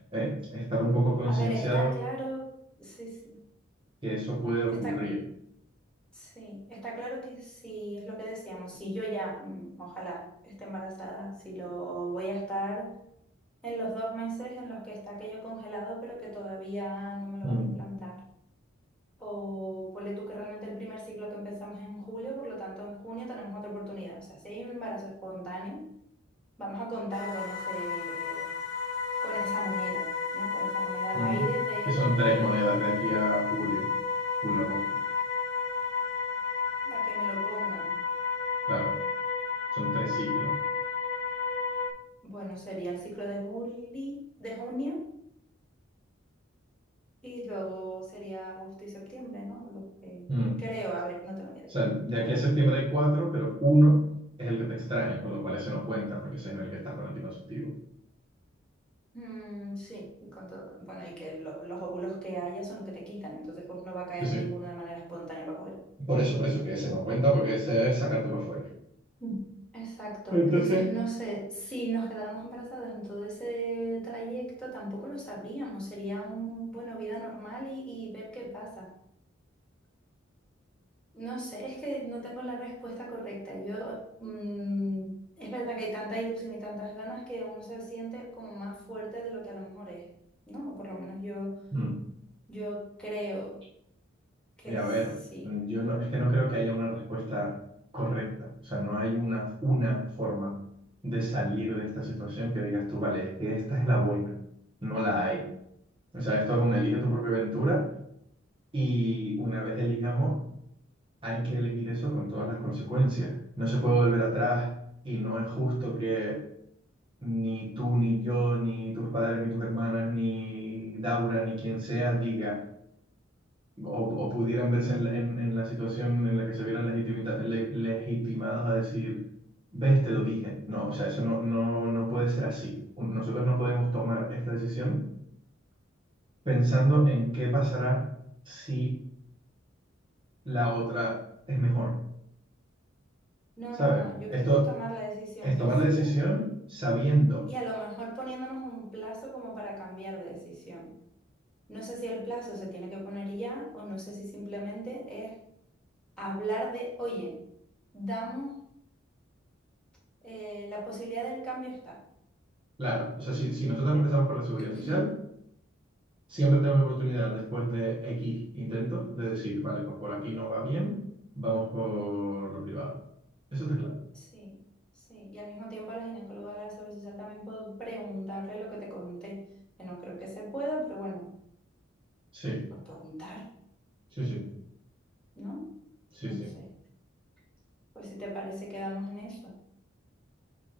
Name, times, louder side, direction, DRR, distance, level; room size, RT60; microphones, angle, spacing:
voice 1, 0.1-1.9 4.0-5.2 17.4-17.8 31.1-31.5 31.9-33.9 34.4-35.0 38.7-39.0 39.7-40.6 50.3-50.6 51.7-54.1 54.4-57.7 64.2-64.5 66.0-68.7 70.3-70.9 91.7-92.0 94.7-97.6 97.9-100.7 101.0-104.4 104.8-105.5 106.1-107.9 108.7-110.4 111.2-114.8 115.0-116.4 117.2-122.6 123.8-129.3 129.7-135.1 136.4-138.1 138.4-139.0 140.4-141.2 141.5-142.0 143.8-144.7 145.4-147.5 162.8-165.1 166.3-171.0 171.3-173.0 173.5-174.0 182.3-182.7 184.2-184.5 186.1-186.5, right 1 dB, 25° right, -5 dB, 1.3 m, -28 dB
voice 2, 1.3-3.4 4.7-5.0 6.1-13.0 13.6-18.2 19.2-25.9 26.6-28.5 29.2-32.8 36.8-38.0 42.2-45.1 47.2-50.3 50.6-51.7 52.1-52.4 59.1-65.8 69.2-78.9 81.1-90.1 90.5-91.6 92.5-93.6 94.6-94.8 95.3-95.5 143.6-146.1 147.5-150.9 151.7-155.4 156.2-157.4 157.9-158.6 160.2-162.0 164.6-164.9 174.1-174.6 175.0-179.5 179.8-181.3 182.7-183.5 185.4-185.7 186.2-186.7 187.9-189.6, right 1 dB, 5° left, -5 dB, 2.3 m, -37 dB
sound 1, 27.1-41.9, left 5 dB, 55° left, 1.2 m, -31 dB
5.8 x 3.9 x 5.3 m, 0.73 s
head